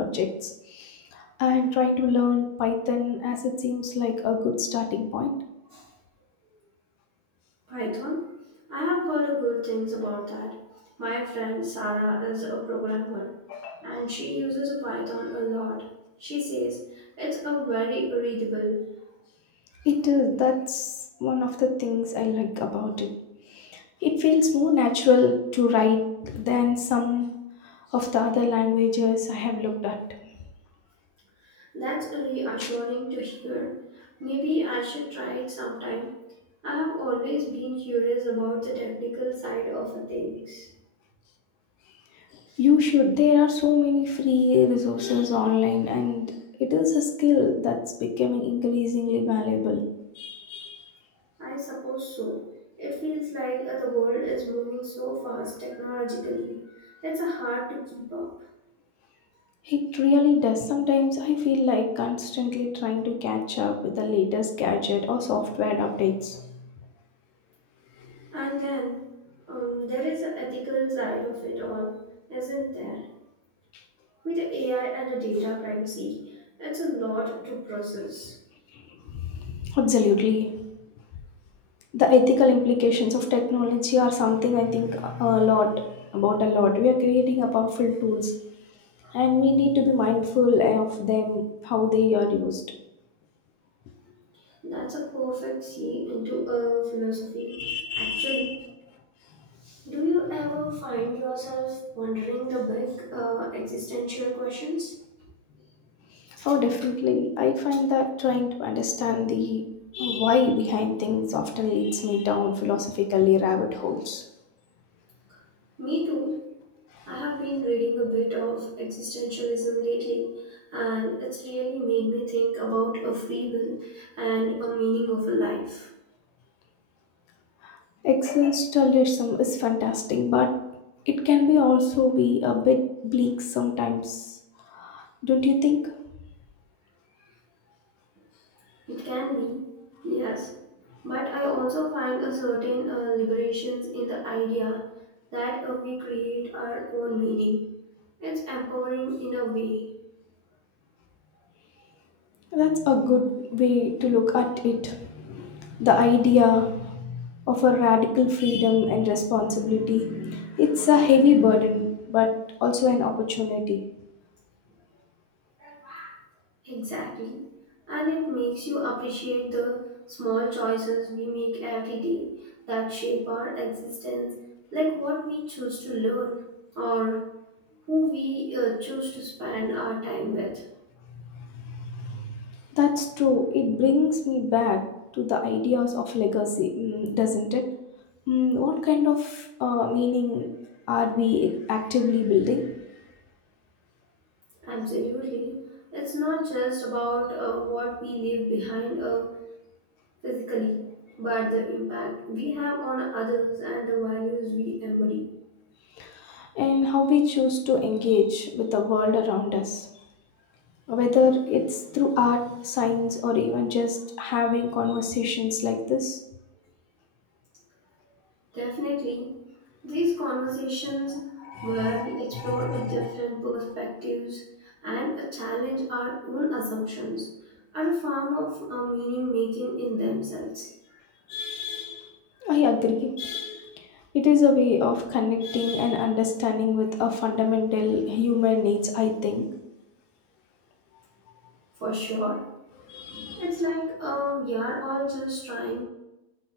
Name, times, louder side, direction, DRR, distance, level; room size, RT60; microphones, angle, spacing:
voice 1, 0.0-5.3 13.5-13.8 19.9-20.9 21.2-23.1 23.6-27.3 27.9-30.0 32.6-32.7 42.6-46.3 46.6-49.8 50.2-50.8 59.7-66.4 79.1-80.5 81.9-85.9 86.1-88.3 89.1-92.6 97.5-98.4 106.4-109.6 109.9-114.2 127.6-127.7 128.0-130.5 131.1-134.4 134.7-135.9 152.5-162.3 162.6-163.8 181.5-181.6 181.9-182.4 182.7-184.8 185.2-187.7 188.3-190.5 190.9-192.7 206.0-209.9 210.9-216.2 221.6-222.0 222.3-223.0 231.3-232.1 232.4-233.7 234.1-239.5 242.9-243.4, left 6 dB, 85° left, 3 dB, 2.8 m, -23 dB
voice 2, 7.7-8.3 8.7-13.3 13.8-15.8 16.2-18.8 19.8-19.9 31.4-36.1 36.6-40.7 42.5-42.6 51.4-52.4 52.8-58.3 68.3-69.0 69.5-72.0 72.3-73.1 74.2-78.3 89.0-89.2 94.6-97.7 98.0-98.5 99.6-104.9 106.4-106.5 115.3-115.4 115.8-116.4 117.0-125.9 138.9-139.6 140.0-140.5 141.0-144.8 145.3-147.6 148.2-149.8 165.6-166.2 166.6-167.4 167.9-169.8 170.1-174.4 174.7-176.4 176.7-177.2 177.9-180.6 194.6-195.6 195.9-199.3 200.2-200.8 201.2-205.3 218.5-219.3 219.8-227.3 227.7-230.7 241.8-242.4 243.1-245.8, right 1 dB, 50° right, -8 dB, 1.7 m, -29 dB
8.6 x 4.0 x 3.7 m, 0.91 s
omnidirectional pair, 4.7 m